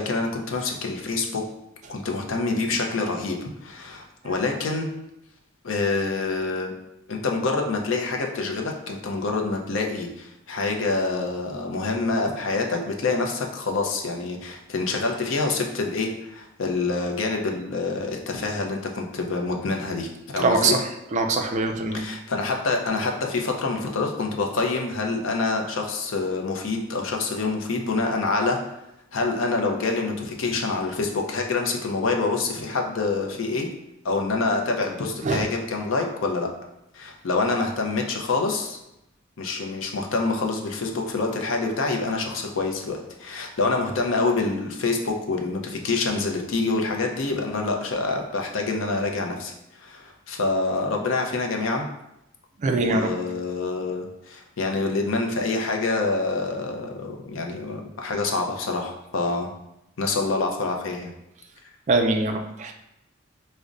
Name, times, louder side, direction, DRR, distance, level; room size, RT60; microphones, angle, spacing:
voice 1, 0.0-1.4 1.9-4.9 5.6-6.7 7.1-20.8 21.9-28.6 29.1-33.7 34.0-36.5 36.9-38.8 39.4-51.9 52.7-59.5 60.0-61.1, left 3 dB, 70° left, 2 dB, 0.5 m, -26 dB
voice 2, 20.4-20.8 21.1-22.0 35.2-35.5 52.6-53.1 61.9-62.7, right 3 dB, 35° right, 5 dB, 0.3 m, -22 dB
5.1 x 2.1 x 2.4 m, 0.86 s
head